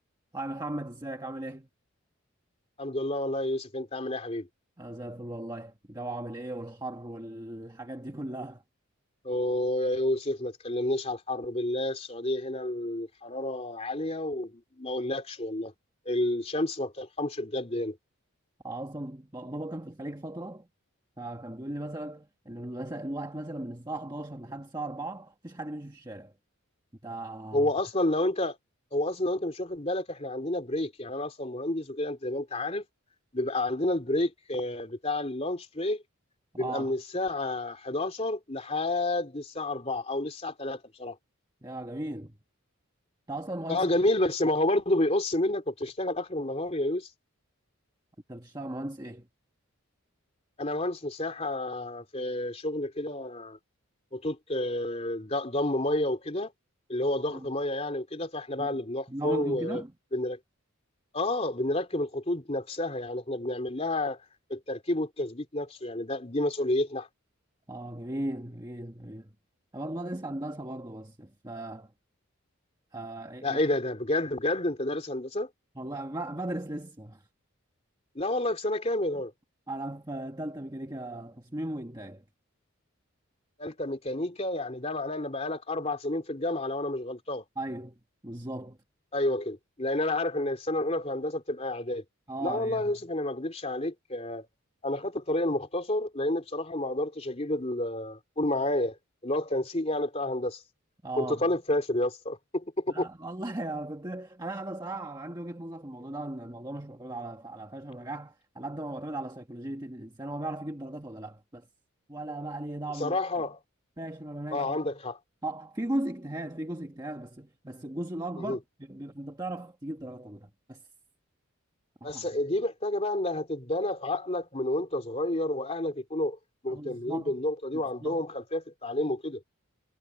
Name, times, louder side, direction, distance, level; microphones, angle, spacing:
voice 1, 0.3-1.7 4.8-8.6 18.6-20.7 21.2-26.3 27.0-27.7 36.5-36.9 41.6-42.3 43.3-43.9 48.3-49.3 57.3-57.5 58.6-58.8 59.1-59.9 67.7-69.3 69.7-71.9 72.9-73.6 75.7-77.2 79.7-82.2 87.6-88.0 88.2-88.8 92.3-92.9 101.0-101.4 102.9-111.7 112.1-113.5 114.0-114.8 115.4-120.8 122.0-122.3 126.7-127.4 127.7-128.2, right 1 dB, 20° right, 1.3 m, -37 dB
voice 2, 2.8-4.5 9.2-15.7 16.0-18.0 27.5-28.6 28.9-32.8 33.3-36.0 36.6-41.2 43.7-47.1 50.6-53.6 54.1-56.5 56.9-59.8 60.1-60.4 61.1-64.2 64.5-67.1 73.4-75.5 78.1-79.3 83.6-87.4 89.1-92.0 92.4-94.5 94.8-99.0 99.2-100.6 101.2-103.1 113.0-113.6 114.5-115.2 118.4-118.6 122.0-126.4 126.6-129.4, left 1 dB, 30° left, 3.1 m, -30 dB
head